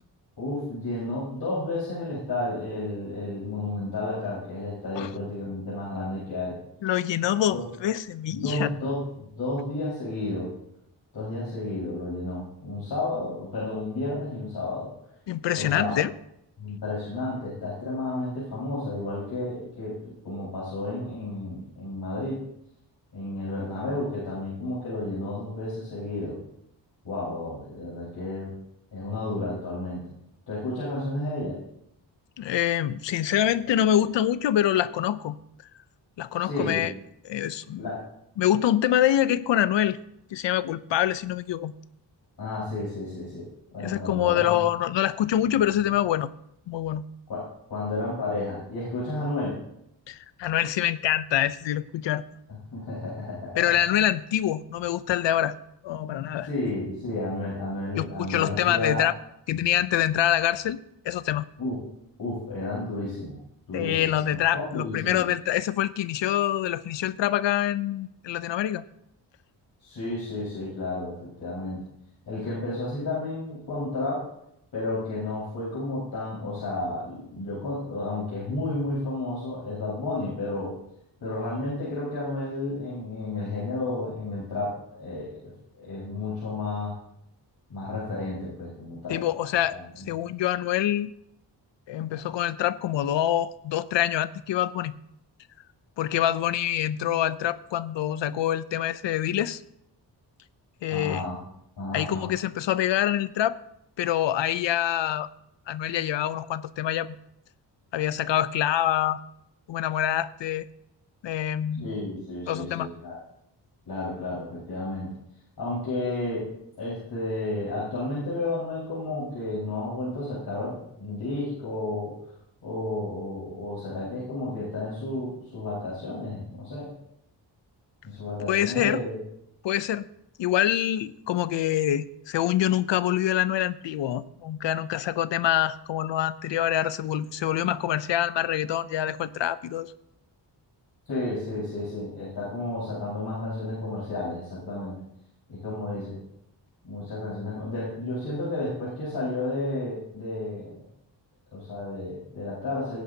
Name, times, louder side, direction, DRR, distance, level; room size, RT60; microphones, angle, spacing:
voice 1, 0.4-6.6 7.5-7.6 8.4-10.6 11.1-14.9 15.5-15.9 16.6-22.4 23.1-26.4 27.0-28.5 28.9-30.0 30.5-31.6 36.4-36.8 37.8-38.0 42.4-43.5 43.7-44.6 47.3-49.6 52.7-53.8 56.4-59.1 61.6-61.8 62.2-63.4 63.7-65.3 69.8-71.8 72.3-74.3 74.7-80.8 81.2-85.5 85.8-87.0 87.7-89.2 89.7-90.1 100.9-101.4 101.8-102.2 111.8-113.1 113.8-115.1 115.6-116.5 116.8-122.1 122.6-126.9 128.0-129.2 141.0-144.9 145.5-146.2 146.8-150.7 151.5-153.0, left 2 dB, 60° left, -8 dB, 4.9 m, -32 dB
voice 2, 6.8-8.7 15.3-16.1 32.4-35.4 36.2-36.9 37.2-37.8 38.4-40.0 40.3-41.7 43.8-46.3 46.7-47.0 50.1-52.2 53.6-55.5 55.8-56.5 58.0-59.1 59.5-60.8 61.0-61.5 63.7-68.8 89.1-91.1 91.9-94.9 96.0-99.6 100.8-101.2 101.9-103.6 104.0-105.3 105.7-107.2 107.9-109.2 109.7-110.7 111.2-111.9 112.5-112.9 128.5-129.0 129.6-130.1 130.4-139.9, left 12 dB, 80° left, 16 dB, 0.6 m, -25 dB
17.5 x 10.5 x 2.8 m, 0.77 s
wide cardioid pair, 125°, 43 cm